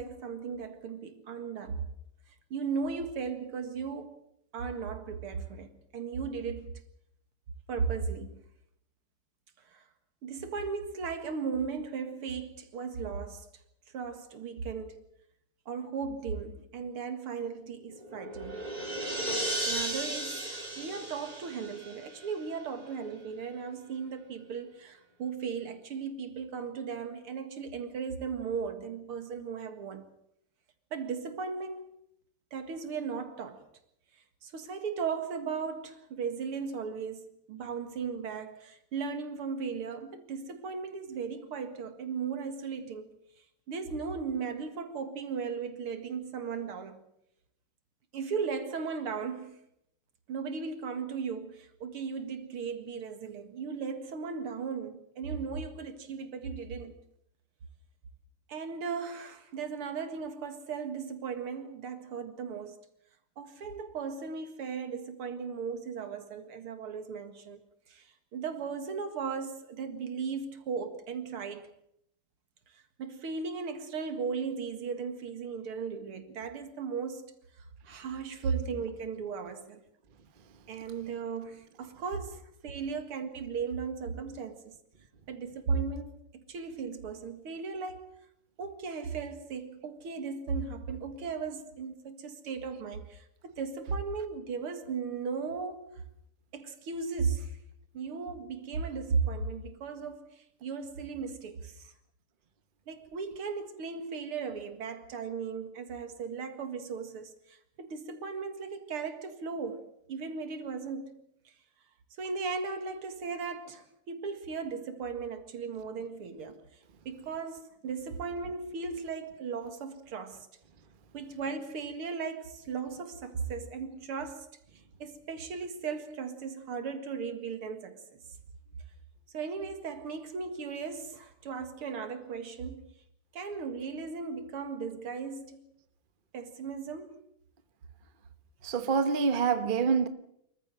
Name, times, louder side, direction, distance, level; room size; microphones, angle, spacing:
voice 1, 0.0-1.9 2.5-4.2 4.5-6.7 7.7-8.4 9.7-9.8 10.2-13.5 13.9-15.1 15.7-18.7 19.7-30.1 30.9-31.9 32.5-33.6 34.4-43.1 43.7-47.0 48.1-49.6 50.3-56.9 58.5-62.8 63.4-67.6 67.9-71.7 72.7-77.3 77.6-79.8 80.7-84.8 85.3-88.1 88.6-96.0 96.5-97.6 97.9-101.9 102.9-111.1 111.4-111.5 112.2-116.6 117.1-120.5 121.1-124.5 125.0-128.0 129.3-132.9 133.3-135.6 136.3-137.2, right 5 dB, 75° right, 2.7 m, -36 dB
sound 1, 17.8-22.4, right 1 dB, 20° right, 3.4 m, -35 dB
voice 2, 138.6-140.1, right 5 dB, 40° right, 0.7 m, -26 dB
25.0 x 14.5 x 7.9 m
omnidirectional pair, 2.4 m